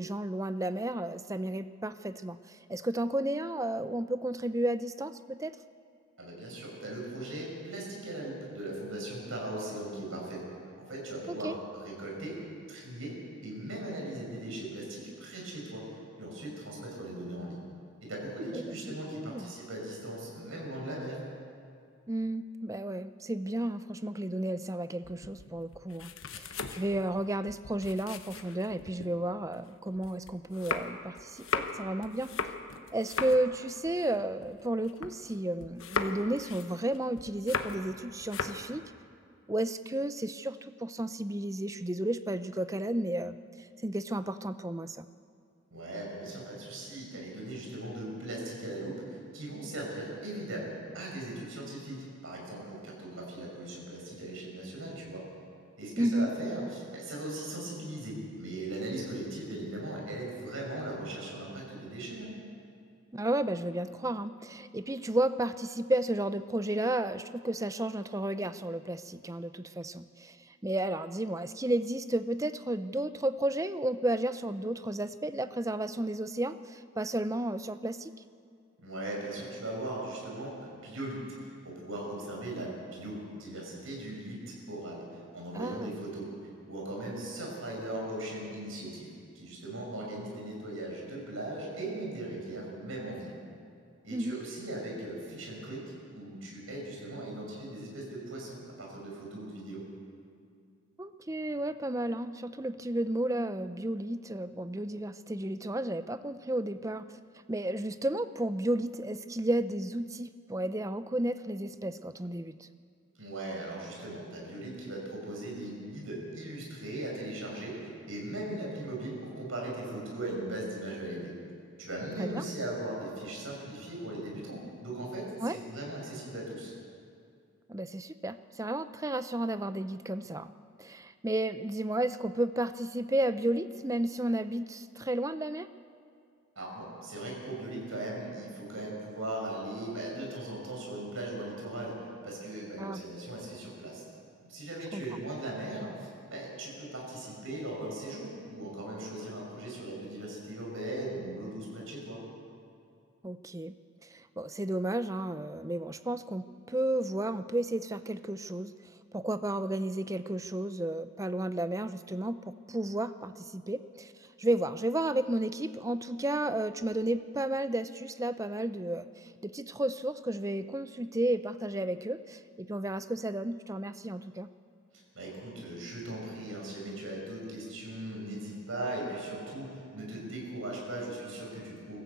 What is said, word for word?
gens loin de la mer, heu, ça m'irait parfaitement. Est-ce que tu en connais un, heu, où on peut contribuer à distance peut-être? Ah bah bien sûr, tu as le projet Plastique à la loupe de la fondation Tara Océan qui est parfait. En fait, tu vas pouvoir OK. récolter, trier et même analyser des déchets plastiques près de chez toi, puis ensuite transmettre les données en ligne. Et tu as beaucoup OK, d'équipes bah, c'est justement qui cool. participent à distance, même loin de la mer. Mmh, bah, ouais, c'est bien, hein, franchement que les données, elles servent à quelque chose pour le coup, hein. Je vais, heu, regarder ce projet-là en profondeur et puis je vais voir, heu, comment est-ce qu'on peut, heu, y participer. C'est vraiment bien. Est-ce que tu sais, heu, pour le coup, si, hem, les données sont vraiment utilisées pour des études scientifiques ou est-ce que c'est surtout pour sensibiliser? Je suis désolée, je passe du coq à l'âne, mais, heu, c'est une question importante pour moi ça. Ouais, bien sûr, pas de souci. Tu as les données justement de Plastique à la loupe qui vont servir évidemment à des études scientifiques, par exemple pour cartographier la pollution plastique à l'échelle nationale, tu vois. Et ce que ça va Mmh. faire, bah, ça va aussi sensibiliser. Mais l'analyse collective, bien évidemment, elle aide vraiment la recherche sur l'impact des déchets, hein. Ah ouais, bah, je veux bien te croire, hein. Et puis, tu vois, participer à ce genre de projet-là, heu, je trouve que ça change notre regard sur le plastique, hein, de toute façon. Mais alors, dis-moi, est-ce qu'il existe peut-être d'autres projets où on peut agir sur d'autres aspects de la préservation des océans, pas seulement, heu, sur le plastique? Ouais, bien sûr, tu vas avoir justement Biolite pour pouvoir observer la biodiversité du littoral en envoyant des Ah! photos. Ou encore même Surfrider Ocean Initiative qui justement organise des nettoyages de plages et même des rivières, même en ville. Et tu as Mmh. aussi avec euh, Fish and Click où tu aides justement à identifier des espèces de poissons à partir de photos ou de vidéos. OK, ouais, pas mal, hein. Surtout le petit jeu de mots là, heu, biolithe, heu, pour biodiversité du littoral, j'avais pas compris au départ. Mais justement, pour biolithe, est-ce qu'il y a des outils pour aider à reconnaître les espèces quand on débute? Ouais, alors justement, t'as Biolite qui va te proposer des guides illustrés à télécharger et même une appli mobile pour comparer tes photos à une base d'images validée. Tu vas Très même bien. aussi avoir des fiches simplifiées pour les débutants. Donc en fait, c'est Ouais. vraiment accessible à tous. Ah bah, c'est super. C'est vraiment très rassurant d'avoir des guides comme ça, hein. Mais dis-moi, est-ce qu'on peut participer à Biolithe même si on habite très loin de la mer? Alors bon, c'est vrai que pour Biolite, quand même, il faut quand même pouvoir aller bah, de temps en temps sur une plage ou un littoral parce que bah, Ah, l'observation, elle se fait sur place. Donc si je jamais tu es comprends. loin de la mer, bah, tu peux participer lors d'un séjour ou encore même choisir un projet sur la biodiversité urbaine ou l'eau douce près de chez toi. OK. Bon, c'est dommage, hein, heu, mais bon, je pense qu'on peut voir, on peut essayer de faire quelque chose. Pourquoi pas organiser quelque chose, heu, pas loin de la mer justement pour pouvoir participer. Je vais voir, je vais voir avec mon équipe. En tout cas, heu, tu m'as donné pas mal d'astuces là, pas mal de, heu, de petites ressources que je vais consulter et partager avec eux et puis on verra ce que ça donne. Je te remercie en tout cas. Bah écoute, heu, je t'en prie, hein, si jamais tu as d'autres questions, n'hésite pas et puis surtout, ne te décourage pas, je suis sûr que tu trouveras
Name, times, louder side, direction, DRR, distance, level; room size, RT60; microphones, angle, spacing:
voice 1, 0.0-5.5 11.3-11.5 18.5-19.5 22.1-32.3 32.9-38.8 39.5-45.0 56.0-56.3 63.1-78.1 85.5-85.9 94.1-94.4 101.0-107.1 107.5-112.7 122.2-122.4 125.4-125.6 127.7-130.5 130.8-135.7 142.8-143.0 144.9-145.2 153.2-153.7 154.0-158.7 159.1-162.4 162.7-174.5, right 1 dB, 15° right, 12 dB, 0.5 m, -32 dB
voice 2, 6.2-12.4 12.7-15.9 16.2-17.6 18.0-21.2 45.7-52.0 52.2-55.2 55.8-62.4 78.8-86.3 86.7-93.4 94.0-95.8 96.1-99.8 113.2-121.3 121.8-126.7 136.6-144.1 144.5-152.2 175.1-182.0, right 1 dB, 85° right, -1 dB, 5.9 m, -39 dB
Cutting Apple, 25.0-29.1 29.5-35.3 35.6-37.9 38.2-38.7, left 4 dB, 80° left, 1.1 m, -37 dB
22.5 x 14.5 x 8.2 m, 2.3 s
head